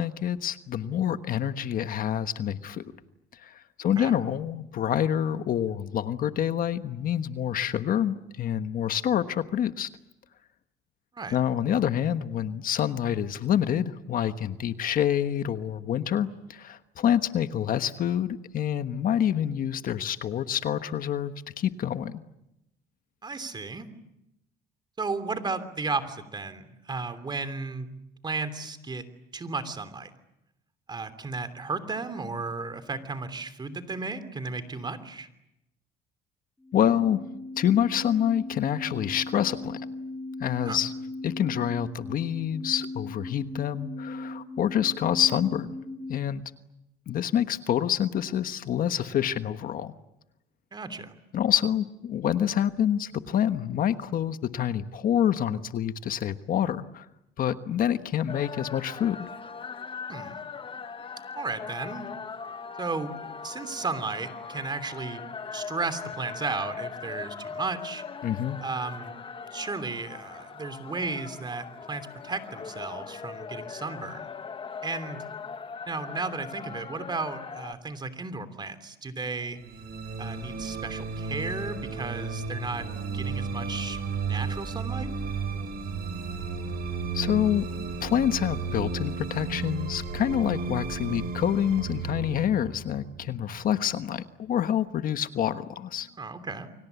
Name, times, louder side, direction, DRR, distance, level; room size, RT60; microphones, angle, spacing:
voice 1, 0.0-2.8 3.3-9.9 11.3-22.2 36.7-37.2 37.6-39.8 40.4-40.9 41.2-45.8 46.1-46.4 47.1-49.9 51.3-57.0 57.4-59.3 68.2-68.6 87.1-87.7 88.0-96.1, left 10 dB, 55° left, 10 dB, 1.3 m, -27 dB
voice 2, 23.2-23.9 25.0-27.9 28.2-29.0 29.3-30.1 30.9-35.3 40.6-40.8 50.7-51.1 60.1-60.4 61.3-62.1 62.8-63.1 63.4-65.2 65.5-68.0 68.6-69.2 69.5-74.3 74.8-75.2 75.8-79.6 80.2-82.9 83.1-85.1 96.2-96.7, right 4 dB, 25° right, 11 dB, 3.1 m, -34 dB
sound 1, 36.6-46.2, left 2 dB, 10° left, 3.4 m, -38 dB
sound 2, 58.3-77.7, left 6 dB, 30° left, 1.3 m, -40 dB
sound 3, 79.6-93.9, right 4 dB, 65° right, 7.5 m, -33 dB
29.5 x 24.0 x 8.2 m, 0.87 s
cardioid pair, 110°, 17 cm